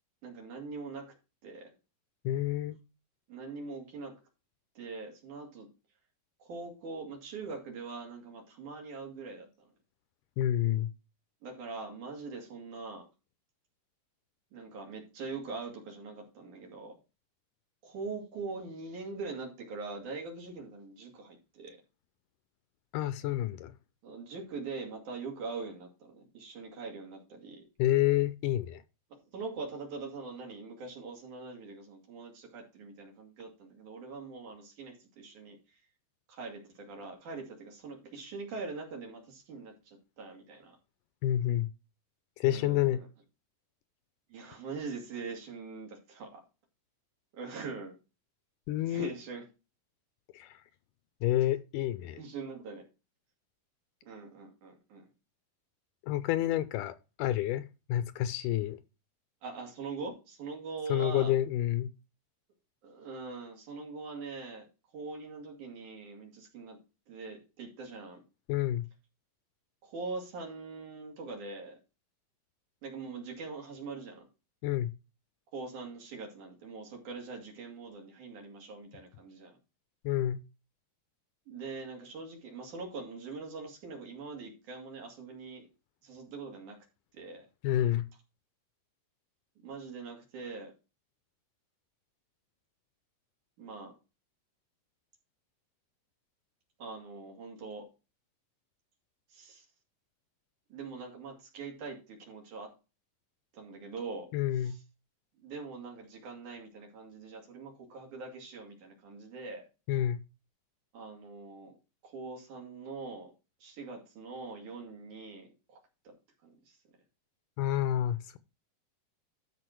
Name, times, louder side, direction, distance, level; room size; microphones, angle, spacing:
voice 1, 0.2-1.1 1.4-1.7 3.3-4.2 4.8-5.7 6.4-9.7 11.4-13.1 14.5-17.0 17.8-21.8 24.0-27.6 29.1-35.6 36.3-40.8 42.4-43.1 44.3-46.4 47.3-48.0 48.9-49.4 52.2-52.8 54.1-55.0 59.4-61.3 62.8-64.7 64.9-66.8 67.1-68.2 69.8-71.8 72.8-74.3 75.5-79.6 81.5-85.7 86.0-86.8 87.1-87.5 89.6-90.7 93.6-93.9 96.8-97.9 99.3-99.7 100.7-102.7 103.5-104.8 105.4-109.7 110.9-111.7 112.0-113.3 113.6-116.2 116.4-116.8, right 4 dB, 60° right, 4.0 m, -43 dB
voice 2, 2.3-2.8 10.4-10.9 22.9-23.7 27.8-28.8 41.2-41.7 42.4-43.0 48.7-49.1 50.3-50.6 51.2-52.2 56.1-58.8 60.9-61.9 68.5-68.9 74.6-74.9 80.0-80.4 87.6-88.1 104.3-104.8 109.9-110.2 117.6-118.4, left 12 dB, 80° left, 2.1 m, -29 dB
12.5 x 5.3 x 4.5 m
omnidirectional pair, 4.0 m